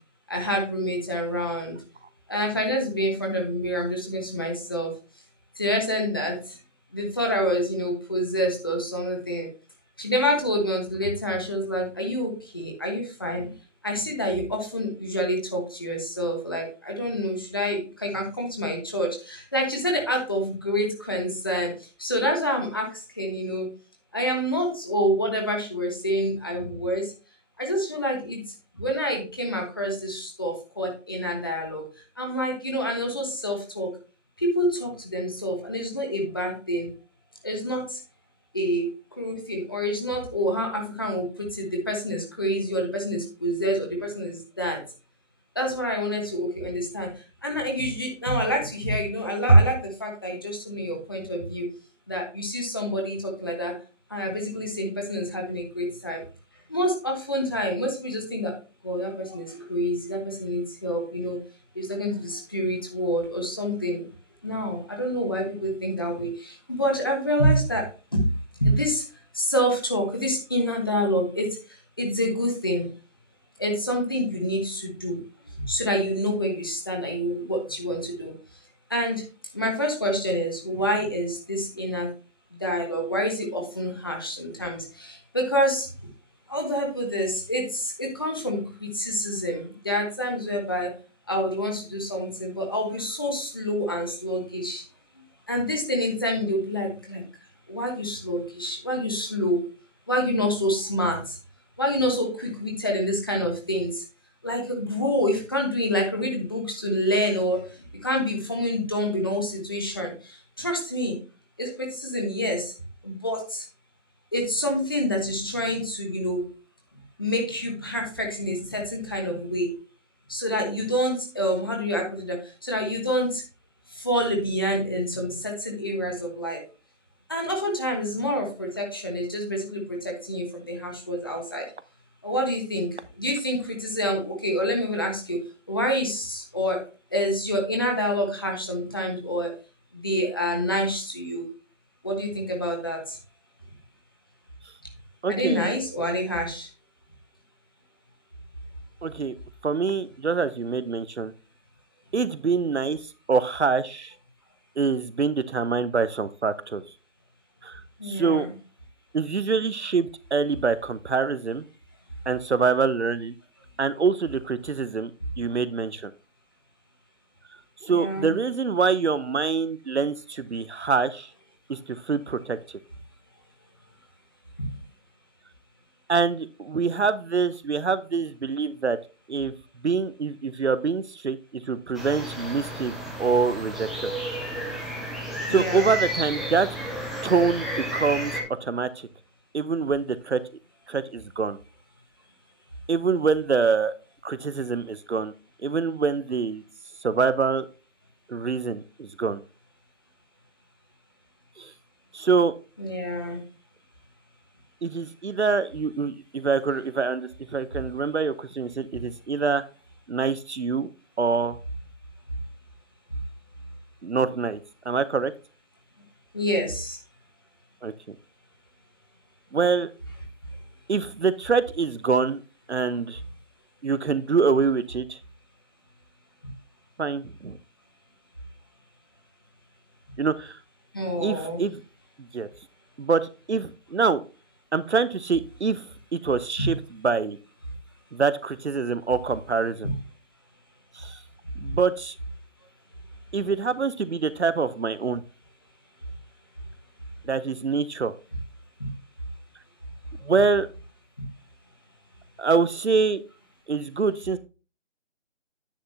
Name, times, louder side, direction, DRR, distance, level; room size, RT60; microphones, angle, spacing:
voice 1, 0.3-1.8 2.3-4.9 5.6-6.4 6.9-9.5 10.0-13.5 13.8-21.7 22.0-23.7 24.1-27.1 27.6-28.4 28.8-31.8 32.2-33.9 34.4-36.9 37.4-38.0 38.5-44.8 45.6-47.1 47.4-51.7 52.1-53.7 54.1-56.2 56.7-58.5 58.8-61.4 61.7-64.1 64.4-67.9 68.1-68.2 68.6-69.0 69.3-71.5 72.0-72.9 73.6-75.2 75.6-78.3 78.9-79.2 79.5-82.1 82.6-85.9 86.5-90.9 91.3-94.8 95.5-97.2 97.7-99.6 100.1-101.3 101.8-104.0 104.4-107.6 108.0-110.1 110.6-111.2 111.6-112.7 113.0-113.6 114.3-116.4 117.2-119.7 120.3-123.4 124.0-126.6 127.3-131.7 132.2-132.9 133.2-135.4 135.7-136.8 137.1-139.5 140.0-141.5 142.0-143.2 145.3-146.7 158.0-158.5 167.9-168.3 174.6-174.7 185.5-185.9 202.8-203.4 216.3-217.0 230.9-231.6 236.6-236.7 239.8-239.9, equal, 20° left, 2 dB, 1.2 m, -27 dB
voice 2, 145.2-145.6 149.0-149.3 149.6-151.3 152.1-153.0 153.3-154.1 154.8-156.8 157.6-158.5 159.1-161.6 162.3-163.3 163.8-165.1 165.4-166.1 167.8-171.3 171.7-172.6 176.1-179.0 179.3-179.5 179.8-182.9 183.2-184.1 185.5-186.9 187.2-188.3 188.6-189.1 189.5-190.4 190.9-191.6 192.9-193.9 194.2-195.3 195.6-196.6 197.0-197.6 198.3-199.4 201.6-201.7 202.1-202.5 204.8-209.6 210.1-210.9 211.2-211.6 214.0-214.6 214.9-215.3 217.8-218.2 219.5-219.9 220.9-222.4 222.7-223.2 223.8-225.2 227.0-227.6 230.2-230.6 231.2-231.8 232.3-232.5 233.0-234.2 234.7-235.8 236.1-237.4 238.1-239.9 240.9-241.2 241.6-242.1 243.3-245.2 247.2-248.1 250.2-250.7 252.4-253.2 253.7-254.4, right 5 dB, 60° right, 15 dB, 0.7 m, -25 dB
sound 1, 181.9-188.4, equal, ahead, 0.6 m, -32 dB
10.0 x 8.2 x 2.7 m, 0.32 s
figure-of-eight pair, 175°, 37 cm